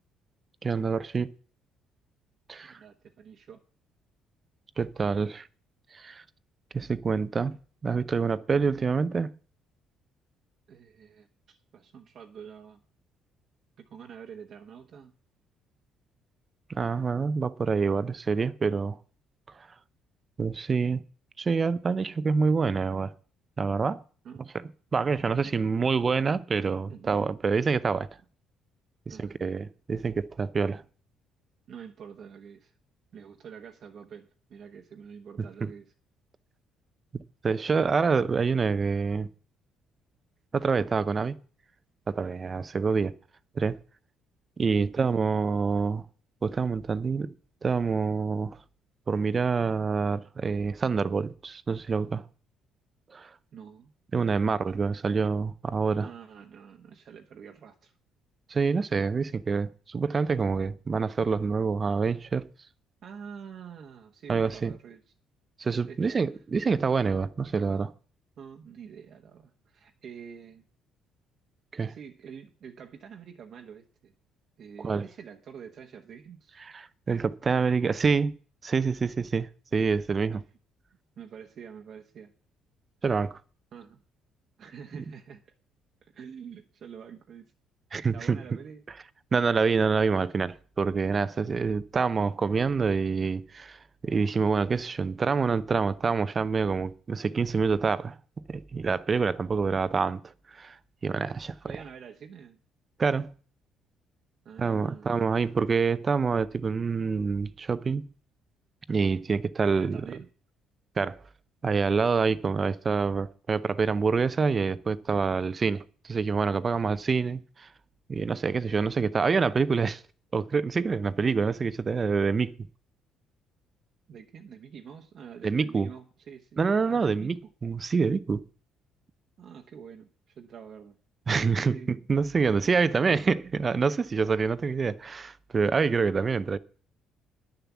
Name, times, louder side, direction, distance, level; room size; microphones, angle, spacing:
voice 1, 0.6-1.3 2.5-2.8 4.8-5.5 5.9-6.2 6.7-7.6 7.8-9.3 16.7-19.0 19.6-19.7 20.4-21.0 21.4-23.1 23.6-24.0 24.9-28.1 29.1-30.8 37.4-39.3 40.5-41.4 42.1-43.1 43.5-43.8 44.6-46.1 46.4-47.3 47.6-48.6 49.1-52.2 53.1-53.3 54.1-56.1 58.5-62.5 64.3-64.7 65.6-67.9 71.7-71.9 74.8-75.0 76.7-78.3 78.6-80.4 83.0-83.4 87.9-88.4 89.3-98.2 98.5-100.2 100.5-101.6 103.0-103.3 104.6-108.1 108.9-110.0 111.0-111.2 111.6-117.7 118.1-120.0 120.3-122.5 125.4-125.9 126.6-127.4 127.6-128.4 131.3-136.6, right 5 dB, 25° right, 0.6 m, -26 dB
voice 2, 2.6-3.6 10.7-12.8 13.8-15.1 24.2-24.5 25.1-25.7 26.6-27.3 29.1-29.5 31.7-32.8 33.1-35.9 44.8-45.1 53.5-53.9 56.0-58.0 63.0-65.0 65.9-66.2 68.4-70.6 71.8-74.2 74.6-76.6 80.3-80.4 81.2-82.3 83.7-84.0 84.6-85.5 86.0-87.5 88.1-88.8 101.6-102.6 104.4-105.1 109.8-110.3 124.1-127.5 129.4-131.0 131.6-132.1 132.8-133.3, right 7 dB, 50° right, 1.0 m, -46 dB
11.0 x 6.9 x 7.3 m
cardioid pair, 145°, 0 cm